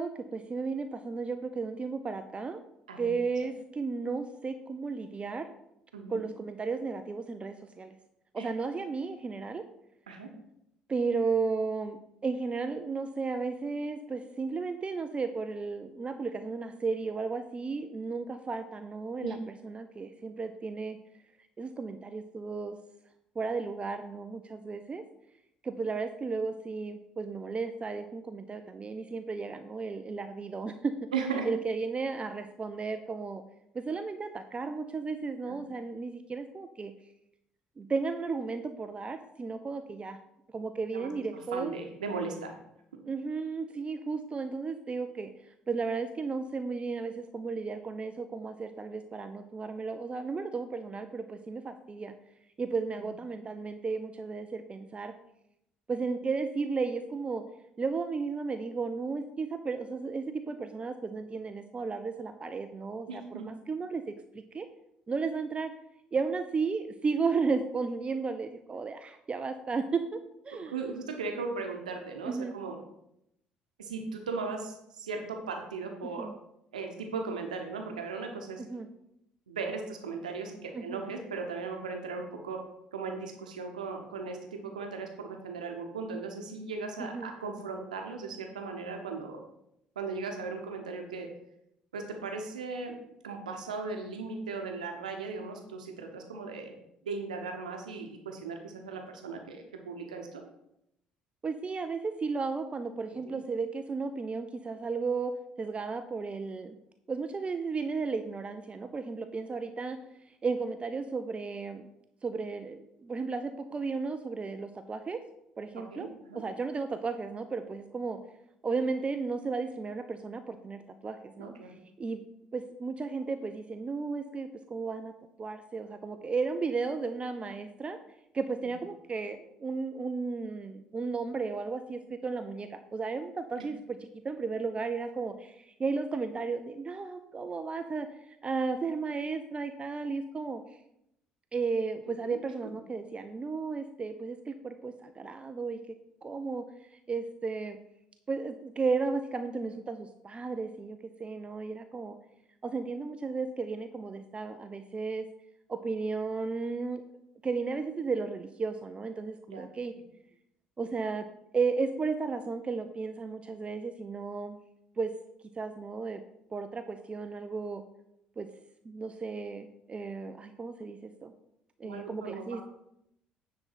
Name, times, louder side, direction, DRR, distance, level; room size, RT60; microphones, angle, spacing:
voice 1, 0.0-2.6 3.0-5.5 6.1-7.9 8.3-9.6 10.9-21.0 21.6-22.8 23.4-25.0 25.6-30.9 31.5-33.4 33.7-36.9 37.8-40.2 40.5-41.7 43.1-45.3 45.7-52.1 52.6-55.1 55.9-57.4 57.8-64.1 64.5-64.7 65.1-65.7 66.1-70.0 70.4-70.7 72.3-72.5 76.2-76.3 78.7-78.9 80.7-81.0 87.0-87.3 101.4-105.3 105.6-106.8 107.1-110.0 110.4-111.8 112.2-115.2 115.6-116.1 116.3-118.2 118.6-121.5 122.0-122.2 122.5-125.1 125.4-128.0 128.3-134.0 134.2-140.6 141.5-145.9 146.2-146.6 147.1-147.8 148.3-152.2 152.6-155.3 155.7-157.0 157.4-159.9 160.8-161.3 161.5-164.6 165.0-165.1 165.6-166.2 166.5-167.8 168.4-168.5 168.8-171.3 171.8-172.6, right 4 dB, 30° right, 8 dB, 0.6 m, -34 dB
voice 2, 31.1-31.5 35.5-35.6 40.9-41.1 41.5-42.5 52.9-53.1 63.1-63.4 70.7-72.8 73.8-76.3 76.7-78.6 79.5-82.6 82.9-89.4 90.0-91.3 91.9-92.9 93.2-96.7 97.0-100.4 103.2-103.4 115.9-116.4 121.4-121.7 142.2-142.4 159.5-159.6 171.8-172.6, right 4 dB, 80° right, 3 dB, 1.0 m, -37 dB
9.8 x 3.9 x 5.8 m, 0.79 s
figure-of-eight pair, 50°, 4 cm